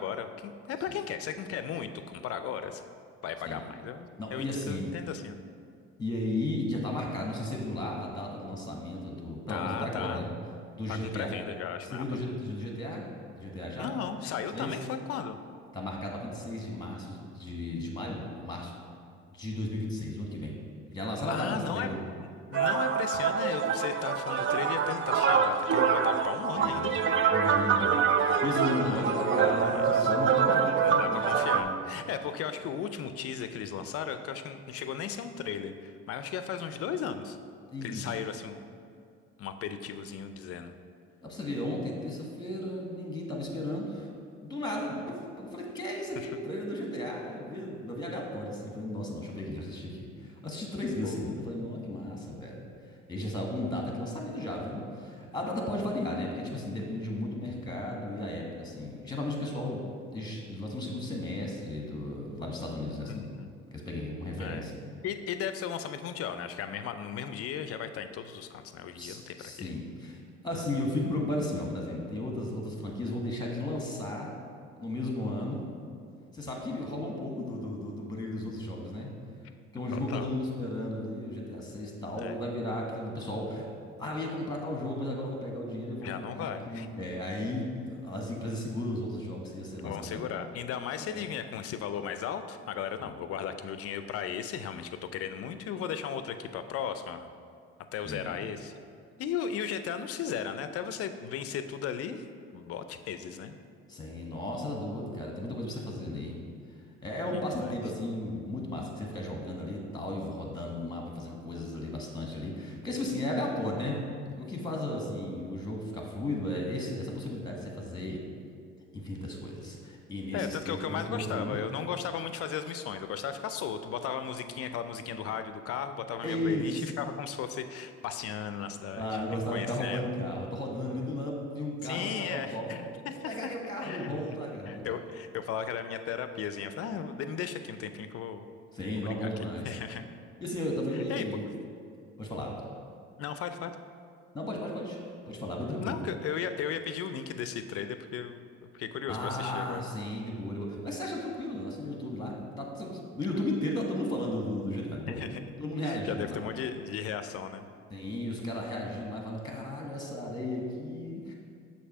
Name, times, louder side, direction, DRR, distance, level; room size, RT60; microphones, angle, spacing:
voice 1, 0.0-2.8 3.2-5.4 9.5-10.3 10.9-12.3 13.8-15.4 21.2-26.9 28.8-29.0 29.4-30.1 30.8-37.4 37.8-38.6 39.4-40.7 46.2-46.3 51.0-51.5 63.1-63.5 64.4-64.7 65.0-69.7 79.9-80.3 82.2-82.3 86.0-86.9 89.8-97.3 97.9-98.8 99.2-102.2 102.5-103.6 107.3-107.7 120.3-129.2 129.5-130.1 131.8-134.4 134.7-138.5 138.9-139.3 139.6-140.0 140.9-141.2 143.2-143.8 145.8-148.4 148.7-149.8 155.0-155.4 155.8-157.7, left 8 dB, 50° left, 10 dB, 0.5 m, -36 dB
voice 2, 4.2-5.0 6.0-10.3 10.8-11.3 11.8-13.1 13.3-13.9 14.5-14.7 15.7-18.7 19.3-20.6 20.9-22.0 26.5-27.0 27.3-27.9 28.2-31.8 37.7-38.1 41.2-44.1 44.4-52.6 52.9-59.8 60.1-63.3 63.7-64.8 68.9-74.3 74.8-75.6 76.3-79.1 79.7-83.7 84.0-86.1 86.3-90.3 91.0-91.2 93.0-93.1 98.0-98.4 103.9-106.4 107.0-114.0 114.4-118.2 118.9-121.6 125.1-125.2 126.2-126.9 128.9-134.9 138.7-139.9 140.4-141.5 142.2-142.6 144.3-145.0 145.3-146.0 149.1-155.3 155.6-156.4 157.9-161.3, left 1 dB, 15° left, 0 dB, 1.4 m, -35 dB
sound 1, 22.5-31.6, right 6 dB, 40° right, 0.5 m, -26 dB
6.6 x 2.7 x 5.4 m, 2.3 s
supercardioid pair, 65°, 30 cm